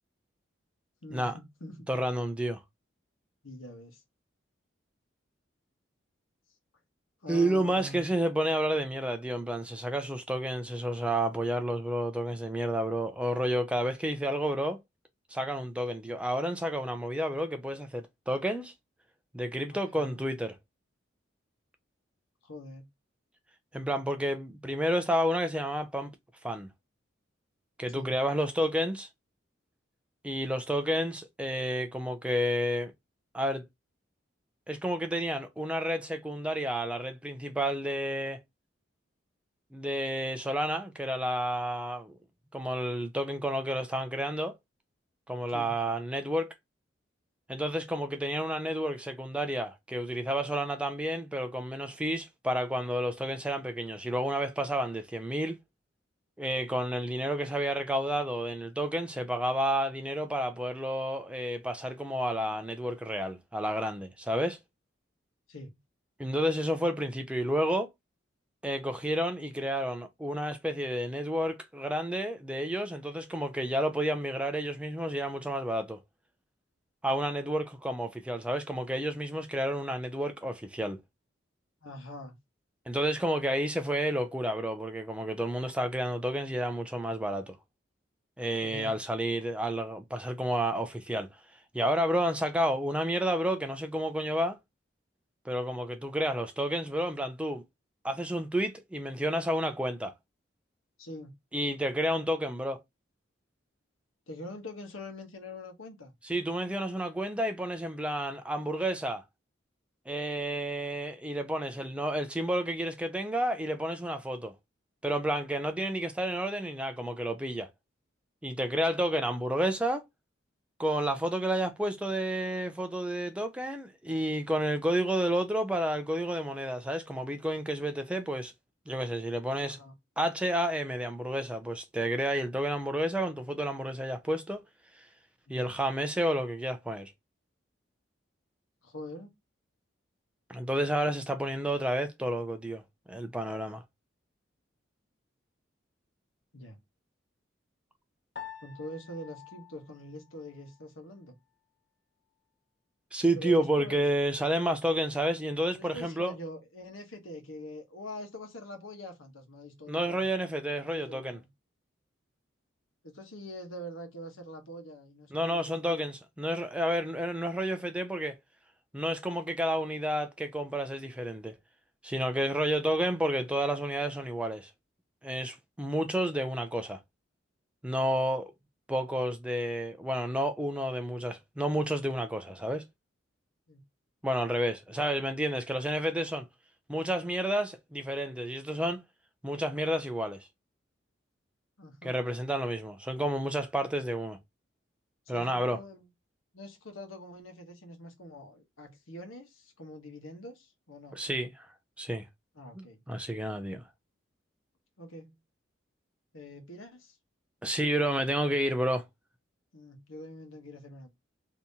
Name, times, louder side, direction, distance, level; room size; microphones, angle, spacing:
voice 1, 1.0-1.9 3.4-4.0 7.2-8.1 19.7-20.2 22.4-22.9 27.9-28.1 45.5-45.7 65.5-65.8 81.8-82.4 88.6-89.0 101.0-101.4 104.3-106.1 121.1-121.2 129.6-129.9 135.5-135.7 138.8-139.3 146.5-146.8 148.6-151.4 153.3-154.1 155.8-160.3 160.9-161.5 163.0-166.0 183.7-183.8 191.8-192.2 195.3-196.1 196.5-201.3 202.5-203.0 203.4-203.6 205.0-205.3 206.3-207.2 209.7-211.1, equal, 90° left, 1.1 m, -44 dB
voice 2, 1.9-2.6 7.3-14.8 15.3-18.7 19.3-20.6 23.7-26.1 26.4-26.7 27.8-29.1 30.2-32.9 33.3-33.6 34.7-38.4 39.7-42.2 42.5-44.6 45.3-46.5 47.5-55.6 56.4-64.6 66.2-67.9 68.6-76.0 77.0-81.0 82.9-87.6 88.4-91.3 91.7-94.6 95.5-97.6 98.0-100.1 101.5-102.8 106.2-109.2 110.1-114.5 115.0-117.7 118.4-120.0 120.8-128.5 128.9-129.8 130.2-134.6 135.5-137.1 140.5-142.8 143.1-143.8 153.1-156.3 159.9-161.4 165.3-168.4 168.9-171.5 172.0-174.7 175.2-177.0 177.8-178.5 178.9-182.8 184.2-186.4 186.9-189.0 189.4-190.4 192.0-194.4 195.3-195.8 201.1-201.7 202.0-202.2 202.8-203.8 207.6-209.0, equal, 5° right, 0.3 m, -30 dB
Piano, 148.4-150.9, left 8 dB, 55° left, 0.9 m, -48 dB
3.6 x 2.8 x 2.7 m
head